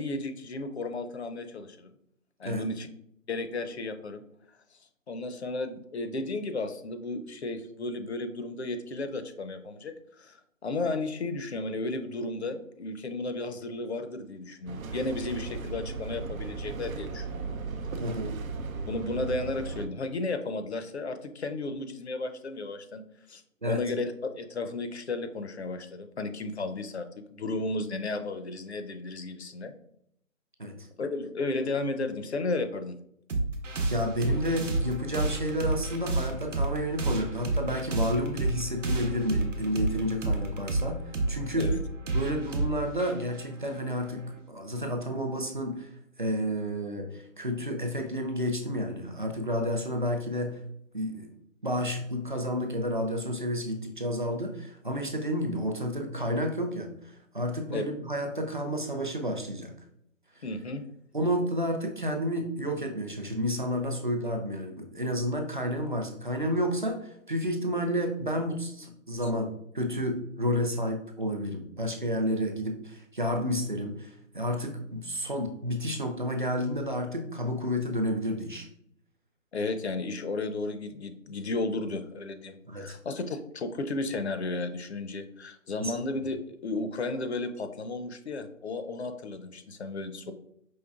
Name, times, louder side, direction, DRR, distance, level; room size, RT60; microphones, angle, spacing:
voice 1, 0.0-1.9 2.4-2.9 3.3-4.2 5.1-10.4 10.6-17.5 18.9-23.0 23.3-23.4 23.7-29.7 31.0-33.0 41.5-41.8 57.7-57.8 60.4-60.8 69.2-69.3 79.5-90.3, left 2 dB, 55° left, 9 dB, 0.5 m, -34 dB
sound 1, 14.7-19.9, right 4 dB, 90° right, 0.7 m, -36 dB
voice 2, 18.0-18.3 23.6-23.8 30.6-30.9 33.8-41.7 42.1-45.9 46.2-50.6 50.9-51.4 51.6-59.7 60.4-60.5 61.1-78.7 82.7-83.0 85.8-85.9, equal, 40° right, 3 dB, 0.4 m, -31 dB
sound 2, 33.3-44.4, right 2 dB, 65° right, 0.9 m, -31 dB
5.3 x 3.2 x 2.3 m, 0.72 s
hypercardioid pair, 170°, 40 cm